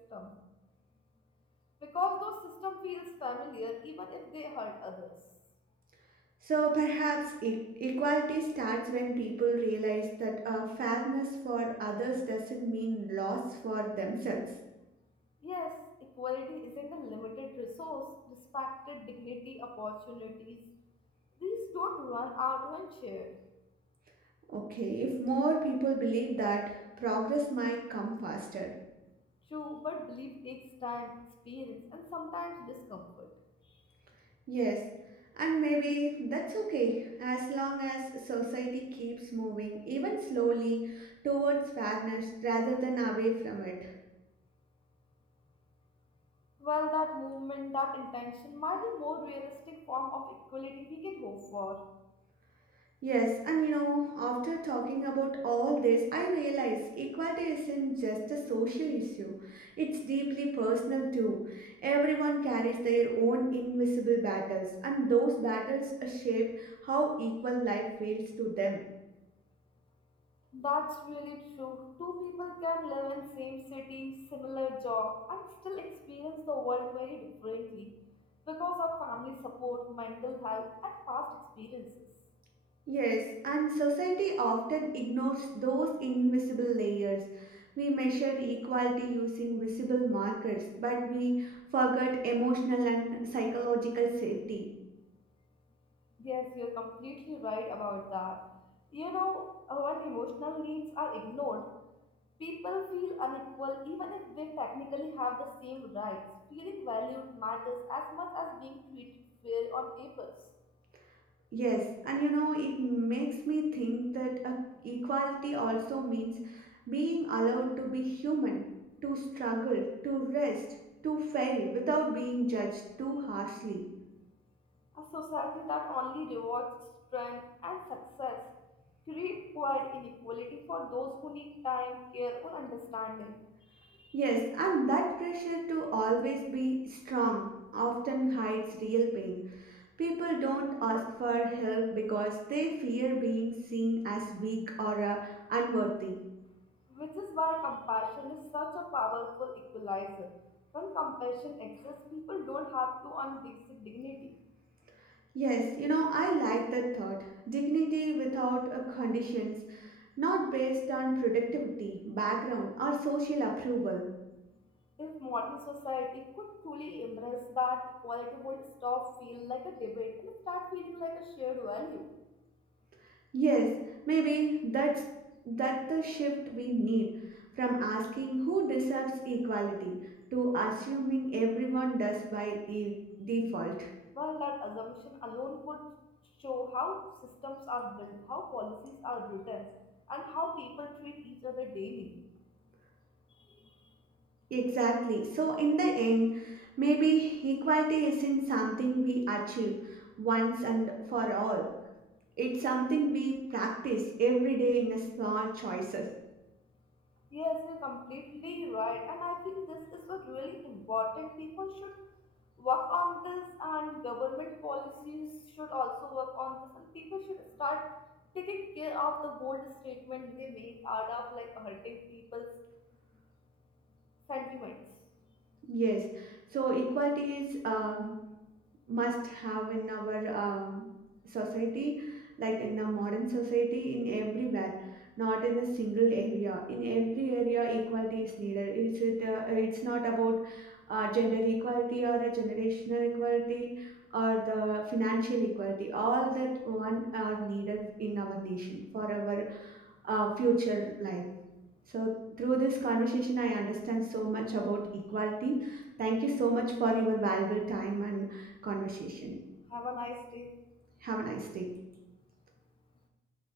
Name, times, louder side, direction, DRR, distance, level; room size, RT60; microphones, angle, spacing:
voice 1, 1.8-5.1 15.4-15.8 16.2-20.6 21.4-23.3 29.5-31.1 31.5-33.3 46.6-51.8 70.5-77.9 78.5-81.9 96.2-98.4 98.9-101.7 102.4-106.2 106.5-109.1 109.4-110.3 125.0-126.7 127.1-128.4 129.1-133.4 146.9-150.3 150.7-154.4 165.0-172.1 184.2-185.9 186.4-187.0 187.4-189.7 190.1-192.1 207.3-211.9 212.6-215.3 215.6-217.9 218.3-222.5 224.3-224.8 259.7-260.5, left 3 dB, 25° left, 4 dB, 0.5 m, -37 dB
voice 2, 6.4-14.4 24.5-28.7 34.5-34.8 35.4-43.9 53.0-68.8 82.9-94.7 111.5-114.6 114.8-118.6 119.0-120.6 121.0-123.8 134.1-146.2 155.3-164.1 173.0-175.0 175.5-183.9 194.5-201.7 202.4-206.1 225.7-228.1 228.9-230.9 231.3-251.2 251.9-252.1 252.4-259.4 261.0-261.7, right 3 dB, 50° right, 2 dB, 0.5 m, -31 dB
4.1 x 3.1 x 2.5 m, 0.96 s
cardioid pair, 90°, 20 cm